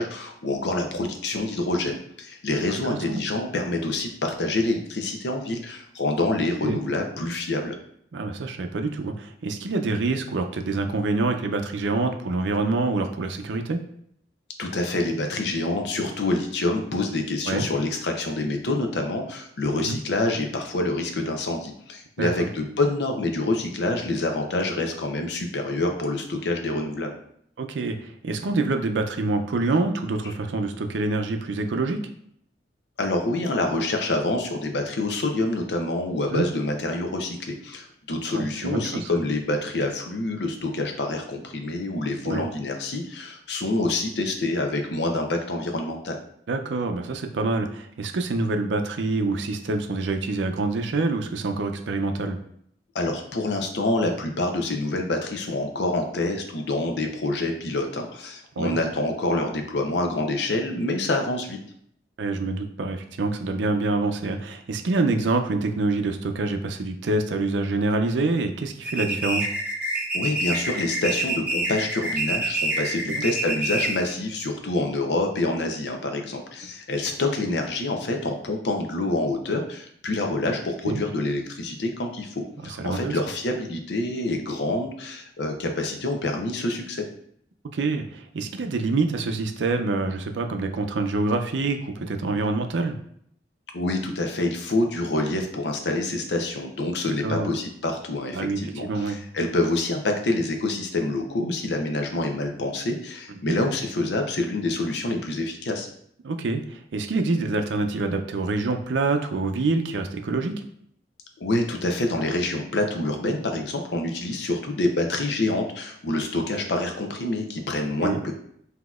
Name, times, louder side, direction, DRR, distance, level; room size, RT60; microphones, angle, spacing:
voice 1, 0.0-7.7 14.6-27.1 33.0-46.1 52.9-61.6 70.1-87.0 93.7-105.9 111.4-118.3, left 2 dB, 75° left, 4 dB, 0.6 m, -27 dB
voice 2, 2.8-3.2 6.6-6.8 8.1-13.8 17.5-17.7 19.9-20.0 22.2-22.3 27.6-32.0 36.3-36.4 38.3-39.1 42.2-42.5 46.5-52.4 58.6-58.8 62.2-69.5 80.8-81.0 82.8-83.2 87.7-92.9 97.2-97.5 98.3-99.2 106.2-110.6 118.0-118.2, right 3 dB, 85° right, 6 dB, 0.5 m, -26 dB
sound 1, 68.8-74.1, right 2 dB, 10° right, 0.6 m, -27 dB
5.9 x 2.8 x 2.4 m, 0.67 s
head